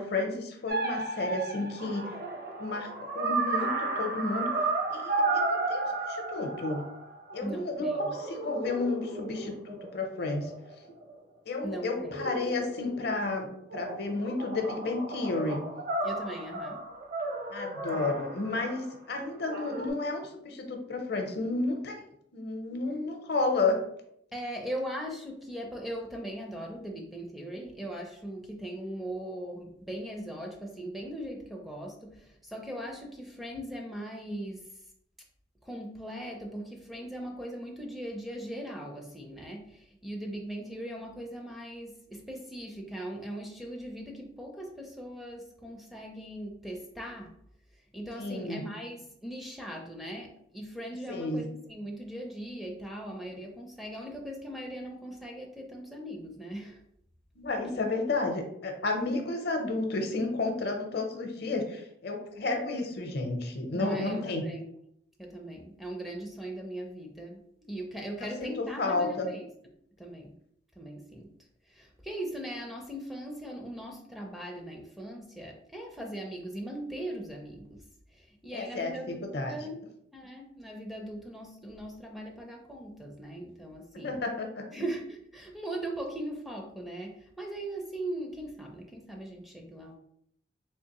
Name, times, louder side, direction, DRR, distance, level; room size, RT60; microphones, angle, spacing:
voice 1, 0.0-2.1 2.6-4.5 4.9-6.8 7.3-10.5 11.5-15.6 17.5-22.0 22.3-23.8 48.1-48.6 51.1-51.4 57.4-64.4 68.2-69.3 78.5-79.5 84.0-84.6, left 3 dB, 60° left, 4 dB, 0.6 m, -32 dB
sound 1, 0.7-7.4 7.8-11.1 12.0-13.3 13.7-18.8 19.4-19.9, right 3 dB, 55° right, 0.7 m, -33 dB
voice 2, 7.4-8.1 11.6-12.3 16.0-16.9 17.9-18.2 24.3-34.7 35.6-47.3 47.9-56.8 57.6-57.7 63.7-64.7 65.2-67.4 67.7-69.5 70.0-70.4 70.8-71.3 71.7-77.8 78.1-79.8 80.1-84.2 84.7-90.0, right 1 dB, ahead, 0 dB, 0.4 m, -39 dB
3.6 x 2.8 x 2.9 m, 0.72 s
head